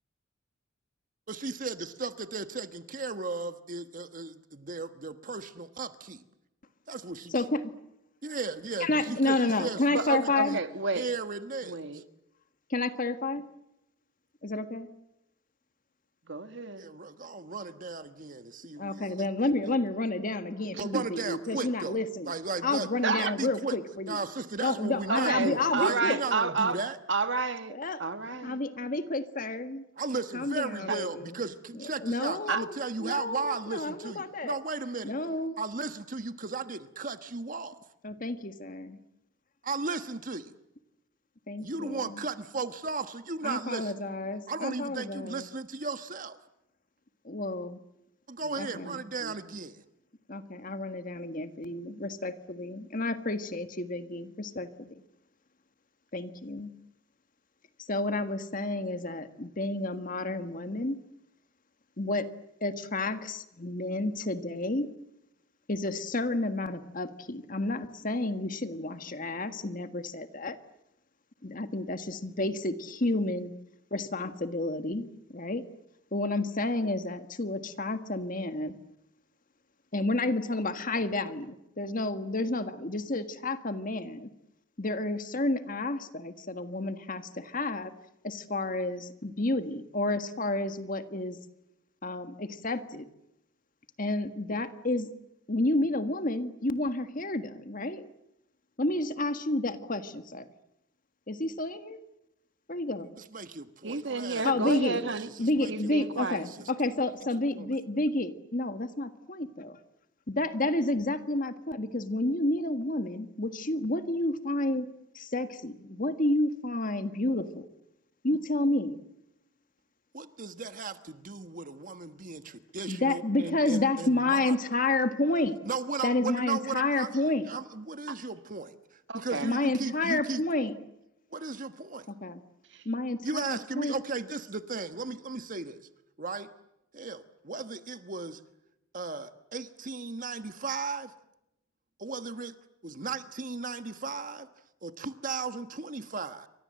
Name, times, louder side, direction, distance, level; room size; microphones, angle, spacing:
voice 1, 1.3-6.2 6.9-7.3 8.2-10.6 10.9-12.0 16.8-19.3 20.8-22.0 22.3-22.9 23.2-23.8 24.0-27.0 30.0-35.1 35.6-37.8 39.6-40.5 41.6-43.9 44.5-46.4 48.3-49.8 103.2-106.7 107.5-107.7 120.1-124.6 125.6-127.1 127.5-130.4 131.3-132.1 133.2-135.9 136.2-136.5 136.9-138.4 138.9-141.1 142.0-142.5 142.8-144.5 144.8-146.5, right 4 dB, 40° right, 1.3 m, -36 dB
voice 2, 8.8-10.6 12.7-13.5 14.4-14.9 18.8-22.3 22.6-24.2 24.6-26.2 27.7-28.0 28.4-29.8 30.3-31.3 32.0-32.7 33.0-34.6 35.0-35.6 38.0-39.0 41.5-42.2 43.4-45.5 47.2-47.8 48.6-49.0 50.3-54.9 56.1-56.7 57.8-61.0 62.0-62.3 62.6-64.9 65.7-70.6 71.4-73.5 73.9-75.6 76.1-78.8 79.9-84.3 84.8-87.9 88.2-91.4 92.0-93.1 94.0-95.1 95.5-98.1 98.8-100.4 101.3-102.0 102.7-103.1 104.4-105.0 105.4-109.5 110.3-114.8 115.1-117.6 118.2-119.0 122.9-125.6 126.0-127.5 129.4-130.7 132.2-132.4 132.8-134.0, left 2 dB, 40° left, 1.6 m, -30 dB
voice 3, 9.9-11.1 11.6-12.0 16.3-16.9 20.7-21.0 23.0-23.3 25.1-26.8 27.1-27.7 28.0-28.5 30.9-31.0 32.5-32.6 48.4-48.6 48.8-49.3 103.8-105.3 105.7-106.5 128.1-128.2 129.1-129.5 132.7-132.8, right 4 dB, 60° right, 1.6 m, -30 dB
29.0 x 25.5 x 7.6 m
head